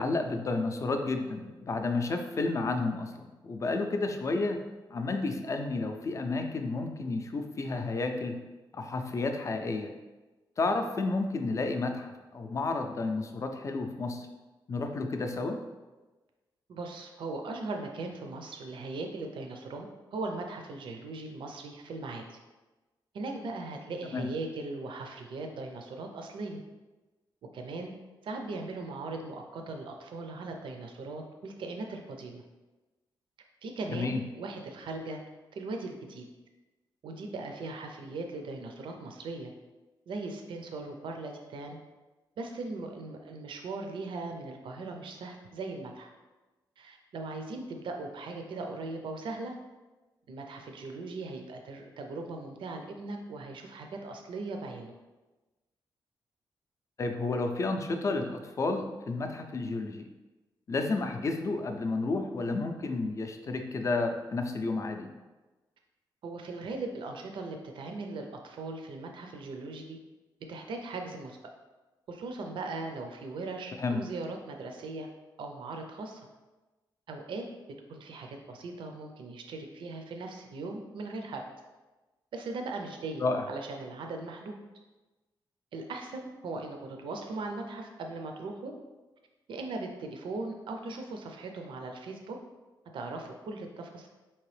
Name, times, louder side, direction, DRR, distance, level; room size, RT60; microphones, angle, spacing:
voice 1, 0.0-4.6 4.9-8.4 8.7-9.9 10.6-14.3 14.7-15.6 24.1-24.3 33.9-34.2 57.0-60.1 60.7-65.1 73.8-74.0 83.2-83.4, left 3 dB, 40° left, 5 dB, 0.4 m, -31 dB
voice 2, 16.7-19.9 20.1-22.4 23.1-26.6 27.5-27.9 28.2-32.4 33.6-35.2 35.5-36.2 37.0-39.5 40.1-41.8 42.4-46.1 46.8-49.6 50.3-54.9 66.2-70.0 70.5-71.4 72.1-75.1 75.4-76.2 77.1-77.4 77.9-81.4 82.3-84.6 85.7-88.7 89.5-92.4 92.9-94.1, right 3 dB, 80° right, 3 dB, 0.5 m, -39 dB
4.6 x 2.9 x 3.2 m, 1.2 s
wide cardioid pair, 115°, 8 cm